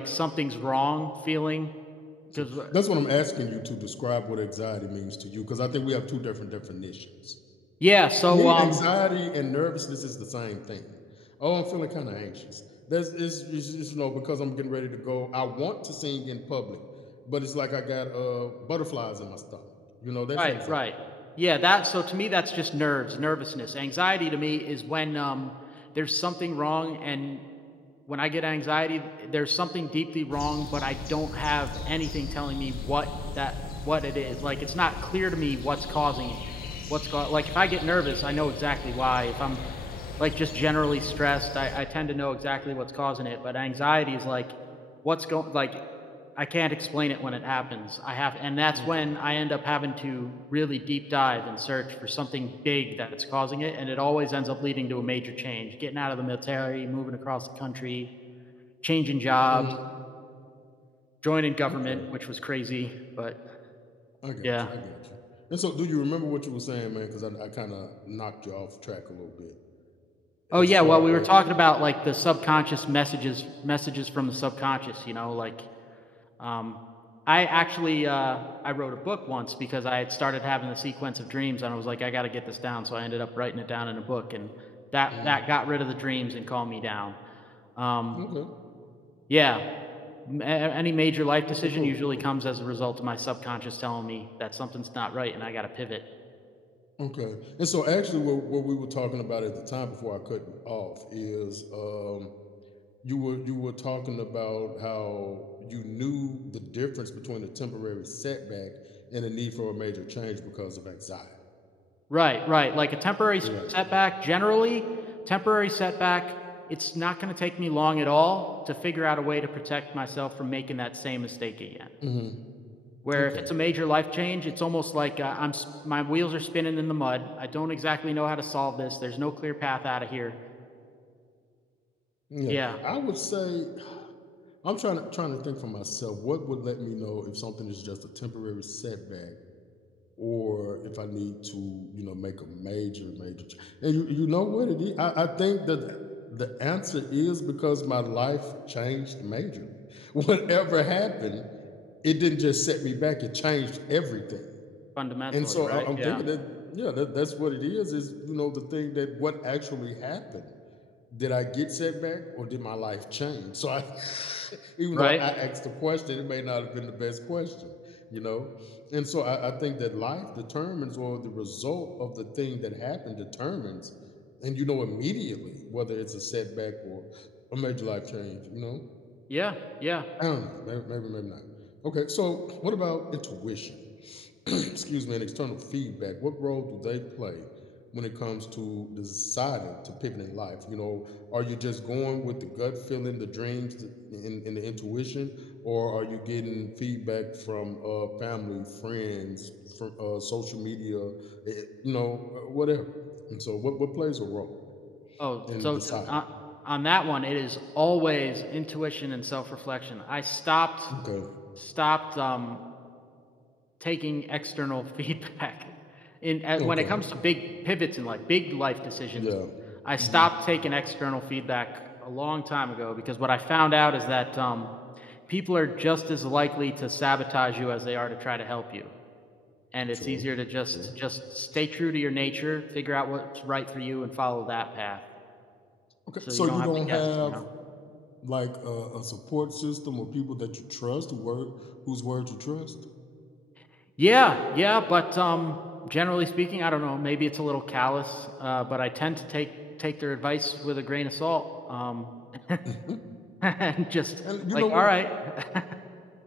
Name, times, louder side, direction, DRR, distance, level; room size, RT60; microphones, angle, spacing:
voice 1, 0.0-1.7 2.3-2.7 7.8-8.8 20.4-20.9 21.4-25.5 25.9-27.4 28.1-33.1 33.4-33.6 33.8-36.4 36.9-39.6 40.2-44.4 45.0-45.8 46.4-58.1 58.8-59.7 61.2-63.3 64.4-64.7 70.5-75.5 76.4-76.8 77.3-84.5 84.9-87.1 87.8-88.2 89.3-89.6 90.3-96.0 112.1-114.8 115.3-116.2 116.7-121.9 123.0-130.3 132.5-132.8 155.0-156.2 164.9-165.2 179.3-180.1 205.2-206.2 206.6-210.9 211.6-212.6 213.8-215.5 216.2-219.3 219.8-221.7 222.0-224.7 225.0-228.8 229.7-235.0 236.3-237.0 237.3-237.4 244.0-245.6 245.9-249.5 249.8-252.1 252.5-252.6 253.4-254.1 254.5-255.1 255.4-255.6, left 2 dB, 10° left, 11 dB, 1.2 m, -27 dB
voice 2, 2.3-7.4 8.3-10.9 11.4-12.6 12.9-16.8 17.3-19.6 20.0-20.8 34.2-34.6 48.7-49.1 59.5-59.8 61.7-62.0 64.2-65.0 65.5-69.5 70.5-71.3 85.1-85.4 88.1-88.5 91.6-92.3 97.0-102.3 103.0-108.7 109.1-111.3 113.4-113.7 122.0-122.3 123.1-123.5 132.3-132.6 132.8-134.1 134.6-139.3 140.2-146.0 146.3-151.4 152.0-154.5 155.3-160.5 161.1-173.9 174.4-177.3 177.5-178.8 180.2-181.4 181.8-187.4 187.9-202.9 203.3-204.6 205.5-206.1 210.9-211.3 216.6-217.0 219.2-219.5 220.0-220.2 229.9-230.3 230.7-230.9 236.1-237.4 238.2-242.7 252.6-253.0 254.2-254.9, left 5 dB, 35° left, 12 dB, 1.3 m, -31 dB
sound 1, 30.3-41.8, left 4 dB, 60° left, 2.4 m, -37 dB
29.5 x 17.5 x 9.2 m, 2.4 s
cardioid pair, 110°, 17 cm